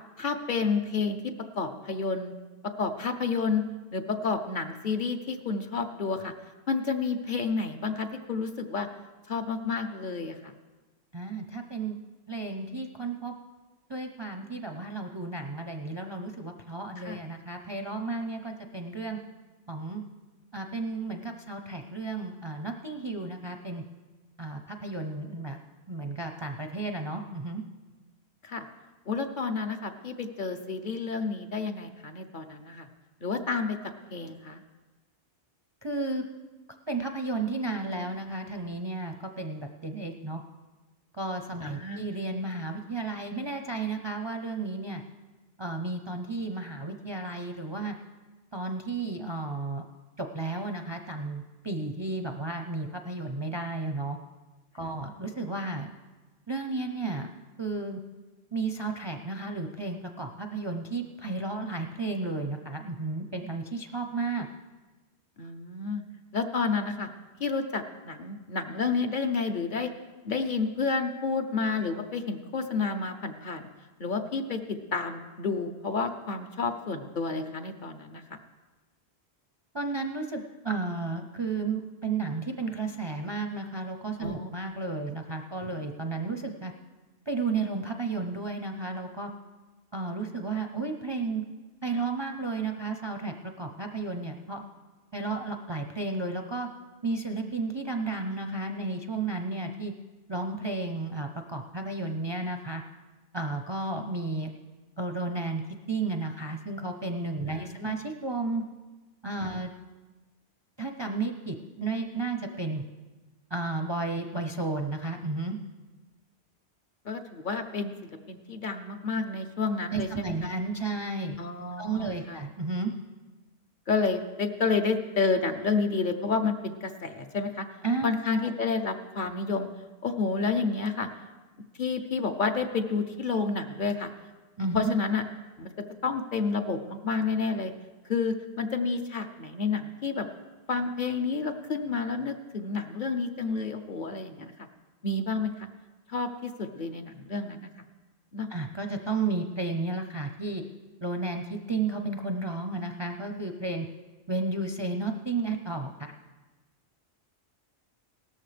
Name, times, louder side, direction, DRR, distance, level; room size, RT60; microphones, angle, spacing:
voice 1, 0.2-2.3 2.8-3.6 3.9-6.3 6.7-8.9 9.3-10.5 17.0-17.2 28.4-28.6 29.1-32.9 33.2-33.8 34.1-34.6 41.6-42.0 65.4-66.0 66.3-67.1 67.4-69.9 70.3-73.7 74.0-78.4 84.2-84.5 107.5-107.9 109.4-109.5 117.1-117.9 118.3-120.5 121.4-122.4 123.9-127.7 128.0-129.7 130.0-131.1 131.8-134.1 134.7-135.2 135.6-135.7 136.0-137.7 138.0-140.3 140.7-144.5 145.0-145.7 146.1-147.7 148.3-148.5, left 4 dB, 50° left, 5 dB, 0.9 m, -30 dB
voice 2, 11.1-12.0 12.3-13.3 13.9-19.2 19.7-20.0 20.5-23.8 24.4-25.6 25.9-27.6 35.8-36.2 36.9-40.4 41.1-45.0 45.6-47.9 48.5-49.8 50.2-54.2 54.7-55.9 56.5-57.3 57.6-58.0 58.5-64.5 79.7-86.7 87.3-89.3 89.9-91.4 91.8-94.6 95.1-96.7 97.0-99.9 100.3-102.8 103.3-104.5 105.0-105.6 105.9-108.6 109.2-109.7 110.8-112.8 113.5-115.6 119.9-121.4 121.8-122.9 127.8-128.5 134.6-134.9 148.5-150.6 151.0-153.9 154.3-156.1, right 3 dB, 35° right, 5 dB, 0.5 m, -33 dB
17.0 x 13.0 x 3.3 m, 1.2 s
omnidirectional pair, 1.1 m